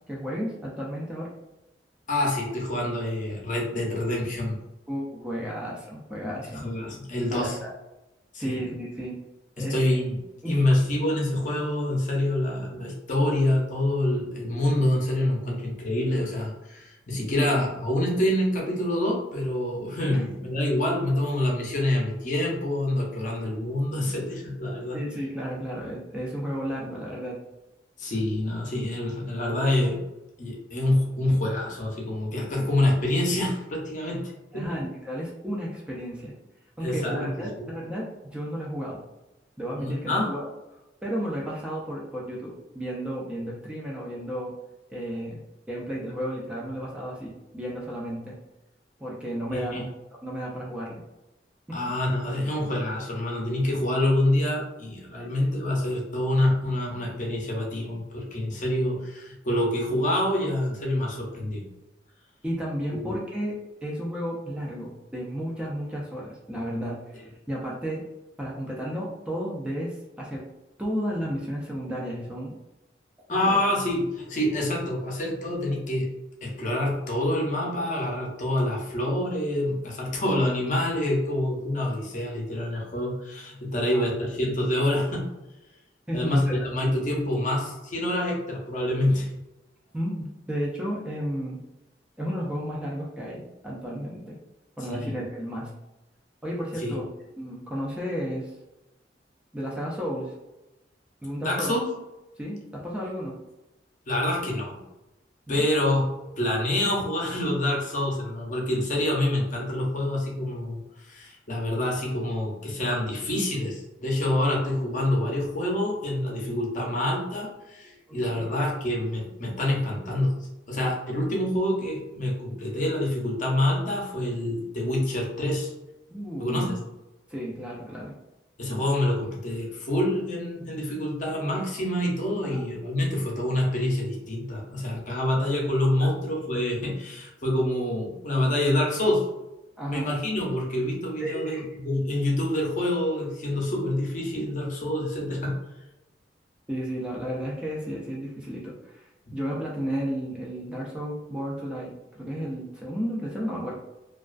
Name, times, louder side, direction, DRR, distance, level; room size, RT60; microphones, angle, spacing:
voice 1, 0.1-1.3 4.9-6.6 7.3-7.7 8.4-9.1 9.6-9.7 10.4-10.5 17.4-17.5 20.1-20.2 24.9-27.4 34.5-36.3 36.8-39.0 39.6-40.4 41.0-44.5 44.9-45.4 45.7-48.4 49.0-49.8 50.2-51.0 51.7-51.8 55.2-55.3 62.4-63.5 63.8-68.0 68.4-70.4 70.8-72.5 73.3-73.6 83.9-84.0 86.1-86.4 89.9-91.6 92.2-94.4 94.8-95.7 96.4-97.1 97.4-98.5 99.5-100.3 101.2-101.7 102.4-103.3 105.5-105.6 118.1-118.5 126.1-126.7 127.3-128.1 136.0-136.1 139.8-140.1 141.2-141.6 146.7-149.1 149.3-153.7, equal, 5° right, -4 dB, 0.3 m, -33 dB
voice 2, 2.1-4.6 6.5-7.6 8.3-8.6 9.6-10.2 10.5-25.0 28.0-30.0 30.4-34.8 36.8-37.7 39.8-40.3 49.5-49.8 51.7-61.6 62.9-63.1 73.3-76.1 76.4-85.3 86.1-89.3 94.9-95.1 96.8-97.0 101.4-101.9 104.1-104.8 105.5-106.1 106.4-120.3 120.7-125.7 126.4-126.7 128.6-139.3 139.9-145.6, left 1 dB, 45° left, -2 dB, 0.6 m, -26 dB
2.3 x 2.2 x 2.4 m, 0.98 s
head